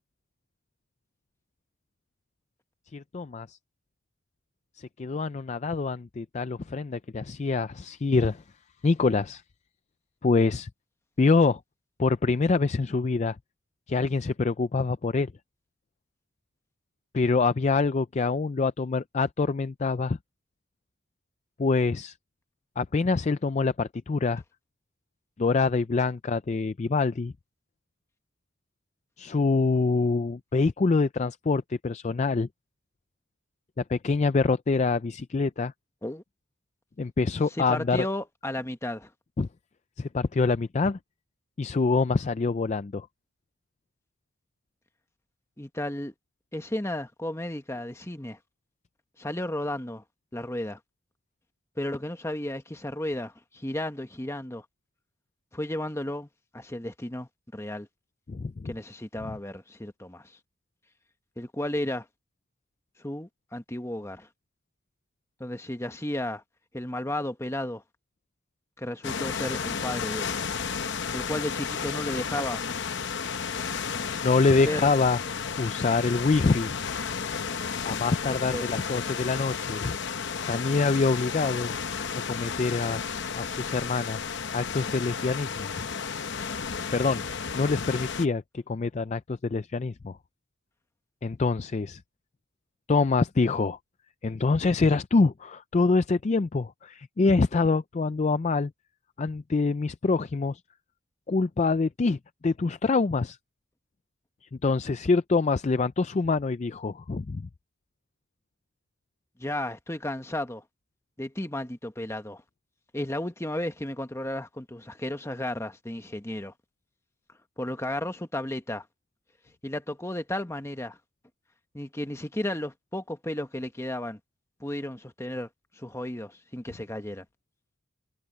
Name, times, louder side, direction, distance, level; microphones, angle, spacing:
voice 1, 2.9-3.6 4.8-8.4 8.8-9.4 10.2-10.7 11.2-11.6 12.0-13.4 13.9-15.3 17.1-20.2 21.6-22.1 22.8-24.4 25.4-27.3 29.2-32.5 33.8-35.7 37.0-38.1 39.4-39.5 40.0-41.0 41.6-43.1 58.3-58.7 59.2-59.3 74.2-75.2 75.6-76.8 77.8-79.9 80.5-81.7 82.3-84.2 84.5-85.9 86.9-87.3 87.5-90.2 91.2-92.0 92.9-93.8 94.2-98.7 99.2-100.6 101.3-103.4 104.5-107.5, left 4 dB, 30° left, 0.3 m, -25 dB
voice 2, 37.5-39.1 45.6-46.1 46.5-48.4 49.2-50.0 50.3-50.8 51.8-54.6 55.5-56.3 56.5-57.9 58.7-60.3 61.4-62.1 63.0-64.3 65.4-66.4 66.7-67.8 68.8-70.3 71.1-72.6 74.6-74.9 78.3-78.7 109.4-110.6 111.2-112.4 112.9-116.5 117.6-118.8 119.6-121.0 121.7-124.2 124.6-125.5 125.8-127.2, left 1 dB, 15° left, 1.2 m, -33 dB
sound 1, 69.0-88.3, left 6 dB, 55° left, 0.8 m, -33 dB
head